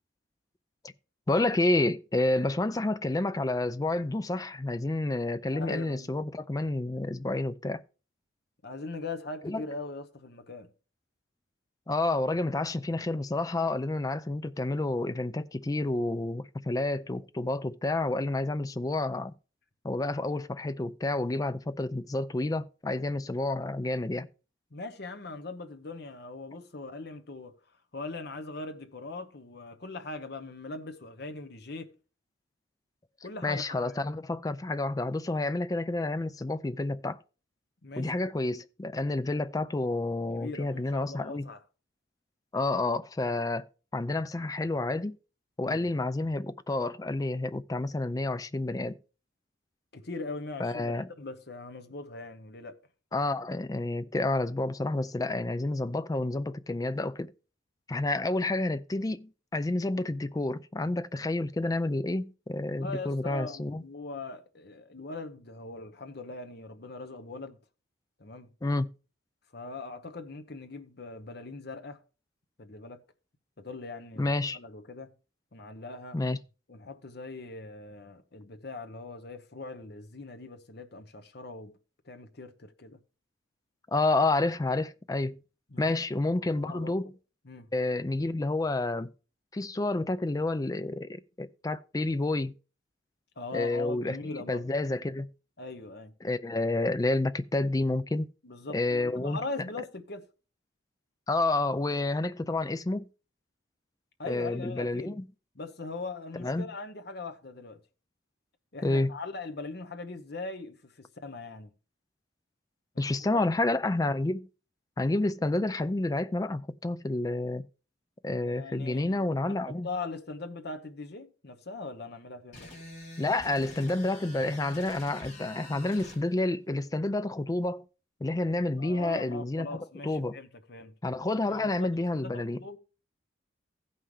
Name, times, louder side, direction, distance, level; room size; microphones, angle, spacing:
voice 1, 1.3-7.8 9.4-9.6 11.9-19.3 19.8-24.3 33.4-37.2 38.0-41.5 42.5-45.2 45.6-49.0 50.6-51.1 53.1-57.3 57.9-63.8 68.6-68.9 74.2-74.6 76.1-76.4 83.9-85.4 85.8-87.1 87.7-89.1 89.5-92.5 93.5-95.3 96.2-98.3 98.7-99.4 101.3-103.1 104.3-105.2 106.4-106.7 108.8-109.1 113.0-114.5 115.0-117.7 118.2-119.9 123.2-127.8 128.2-130.4 131.0-132.6, left 2 dB, 20° left, 0.4 m, -29 dB
voice 2, 5.5-6.1 8.6-10.7 24.7-27.6 27.9-31.9 33.2-33.9 37.8-38.1 40.3-41.6 45.6-45.9 49.9-52.8 62.7-67.6 68.2-68.5 69.5-72.0 72.6-73.0 73.6-75.1 75.5-76.2 76.7-81.8 82.0-83.0 85.7-85.9 86.6-87.0 87.4-87.7 93.4-94.7 95.6-96.1 98.4-100.3 104.2-105.1 105.5-107.8 108.7-111.7 112.9-113.4 118.5-122.7 128.8-130.9 131.5-131.9 132.6-132.8, left 3 dB, 55° left, 1.0 m, -41 dB
sound 1, 122.5-126.2, left 1 dB, 35° left, 3.6 m, -46 dB
16.0 x 5.6 x 3.2 m
head